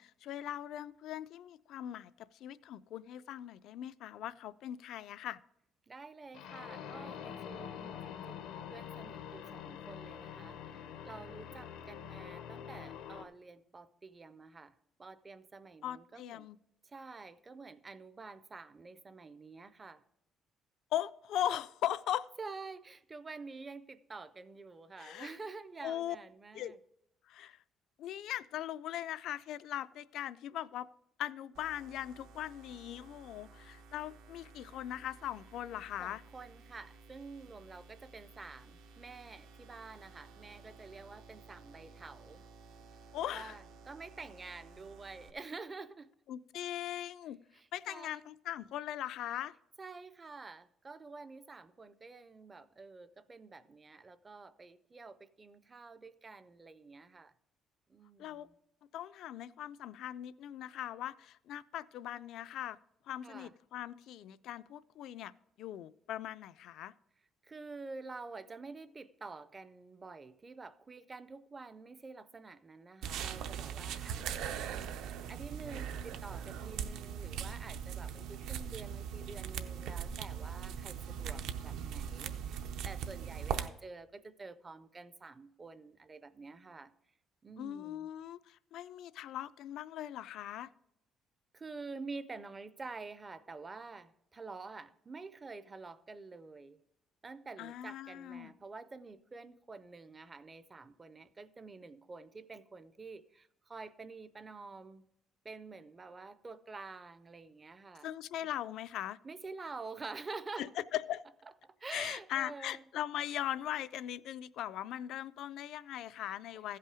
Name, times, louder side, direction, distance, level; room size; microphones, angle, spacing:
voice 1, 0.0-2.1 2.4-5.4 15.8-16.6 20.9-22.3 25.0-25.3 25.8-26.2 26.5-26.7 27.3-27.6 28.0-30.9 31.2-36.2 43.1-43.6 46.3-47.4 47.7-49.5 58.2-58.5 58.9-62.8 63.1-65.3 65.6-66.9 87.6-90.7 97.6-98.5 108.0-109.2 110.6-111.2 111.9-116.8, left 12 dB, 60° left, 0.3 m, -40 dB
voice 2, 5.9-14.7 15.0-16.5 16.8-20.0 22.4-26.8 36.0-42.4 43.2-46.1 47.5-48.3 49.8-57.3 57.9-58.5 63.2-63.5 67.4-86.9 87.4-88.1 91.5-96.8 97.2-105.0 105.4-108.1 108.4-108.5 109.2-110.7 111.6-112.9, right 4 dB, 20° right, 0.4 m, -48 dB
sound 1, 6.3-13.3, left 8 dB, 85° left, 0.8 m, -45 dB
sound 2, 31.5-45.3, right 3 dB, 90° right, 1.0 m, -56 dB
sound 3, 73.0-83.7, right 8 dB, 70° right, 0.5 m, -39 dB
15.5 x 5.6 x 4.9 m
cardioid pair, 180°, 0 cm